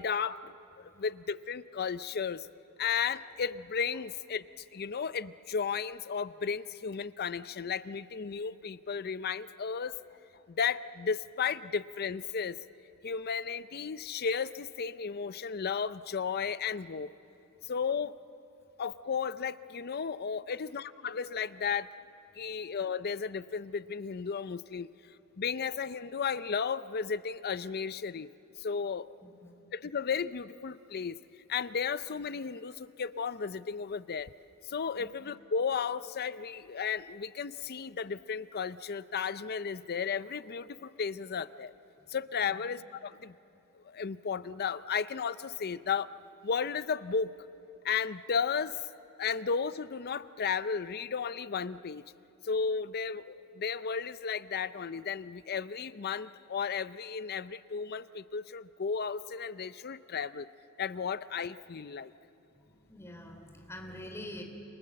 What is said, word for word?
adapt with different cultures, and it brings it you know it joins or brings human connection. Like meeting new people reminds us that despite differences, humanity shares the same emotion, love, joy, and hope. So of course, like you know uh, it is not always like that ki, uh, there's a difference between Hindu or Muslim. Being as a Hindu, I love visiting Ajmer Sharif. So it is a very beautiful place, and there are so many Hindus who keep on visiting over there. So if we will go outside, we and we can see the different culture. Taj Mahal is there, every beautiful places are there. So travel is one of the important. The I can also say the world is a book, and does and those who do not travel read only one page. So their their world is like that only. Then we- every month or every in every two months, people should go outside and they should travel. That what I feel like. Yeah, I'm really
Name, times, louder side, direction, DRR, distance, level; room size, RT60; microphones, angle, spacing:
voice 1, 0.0-2.5 2.8-4.4 4.7-9.9 10.5-12.6 13.0-17.1 17.6-18.2 18.8-21.9 22.4-24.9 25.4-28.3 28.6-29.1 29.7-31.2 31.5-34.3 34.6-41.7 42.1-43.3 43.7-46.1 46.4-47.3 47.8-48.7 49.2-52.0 52.4-60.5 60.8-62.1, left 6 dB, 45° left, 14 dB, 0.5 m, -34 dB
voice 2, 29.2-29.6 34.9-35.1 42.0-42.1 42.4-42.5 62.5-64.4, left 1 dB, 15° left, 3 dB, 3.4 m, -46 dB
29.0 x 27.0 x 7.7 m, 2.8 s
head